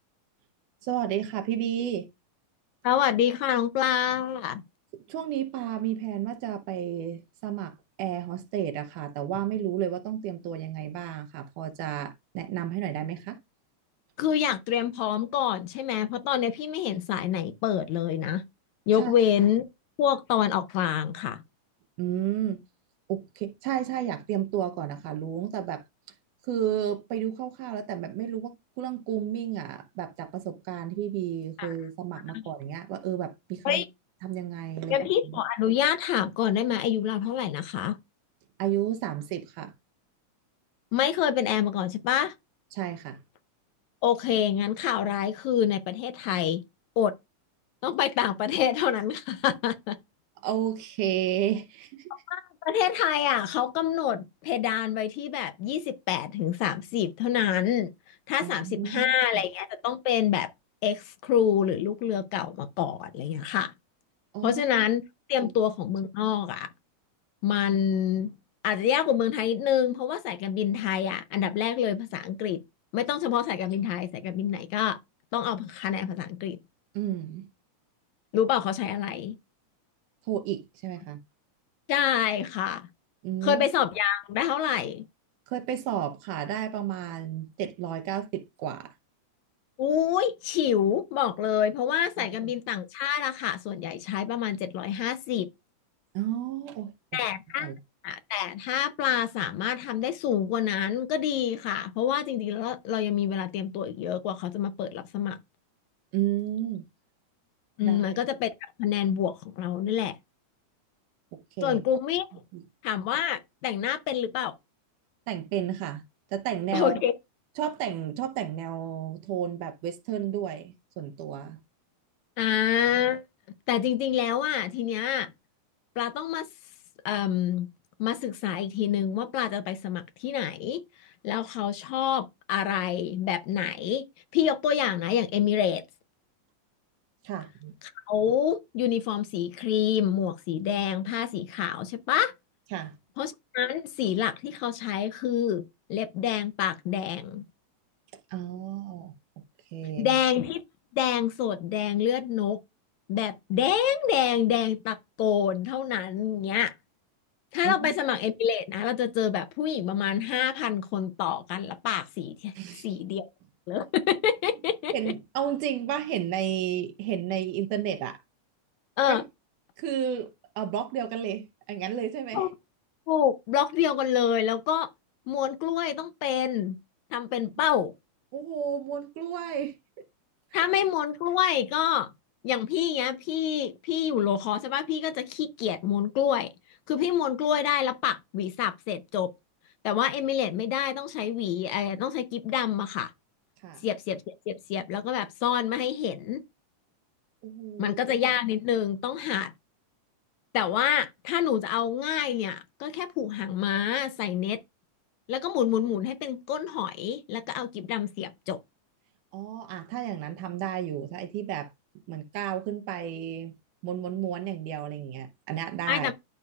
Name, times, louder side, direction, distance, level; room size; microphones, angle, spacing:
voice 1, 0.8-2.1 5.1-13.4 19.0-19.1 22.0-22.6 23.1-25.8 26.4-33.8 34.2-35.0 38.6-39.7 42.7-43.2 50.4-52.1 58.4-59.4 64.3-64.8 65.4-65.5 77.0-77.5 80.3-81.2 83.2-83.7 85.5-88.9 92.2-92.5 96.1-97.2 97.6-97.8 106.1-106.8 107.8-108.1 111.3-111.8 112.5-112.6 115.3-116.0 116.3-117.0 117.6-121.6 137.2-137.7 142.7-142.9 148.3-149.1 149.7-150.1 157.6-157.9 162.6-162.9 164.9-168.2 169.1-169.2 169.8-170.3 170.6-172.5 178.3-180.1 193.6-193.8 197.4-198.0 209.3-211.7 212.1-213.6 213.8-216.1, right 11 dB, 90° right, 2.4 m, -32 dB
voice 2, 2.8-4.6 14.2-18.4 18.9-19.6 20.0-21.4 31.6-31.7 32.3-32.4 33.7-33.9 34.9-38.0 40.9-42.3 44.0-46.6 47.0-47.1 47.8-50.0 52.3-57.9 58.3-60.5 60.8-63.7 64.4-65.0 65.3-66.7 67.4-68.3 68.6-72.6 72.9-75.0 75.3-76.6 78.3-79.4 81.9-82.9 83.4-85.1 89.8-95.5 97.1-97.7 98.0-105.4 107.8-108.5 108.8-110.2 111.6-112.3 112.8-114.5 116.7-117.1 122.4-123.2 123.7-125.3 126.0-126.5 127.1-127.7 128.0-134.0 134.3-135.8 138.1-142.3 143.2-145.6 145.9-147.4 150.0-150.6 150.9-152.6 153.1-156.7 157.5-162.5 162.8-163.2 163.7-164.9 169.0-169.2 172.3-172.5 173.1-174.9 175.3-176.8 177.1-177.9 180.5-182.1 182.4-186.5 186.9-189.3 189.9-193.1 193.8-196.4 197.8-199.5 200.5-204.6 205.3-208.6 215.9-216.1, left 10 dB, 75° left, 1.8 m, -27 dB
11.5 x 5.3 x 2.3 m
omnidirectional pair, 3.6 m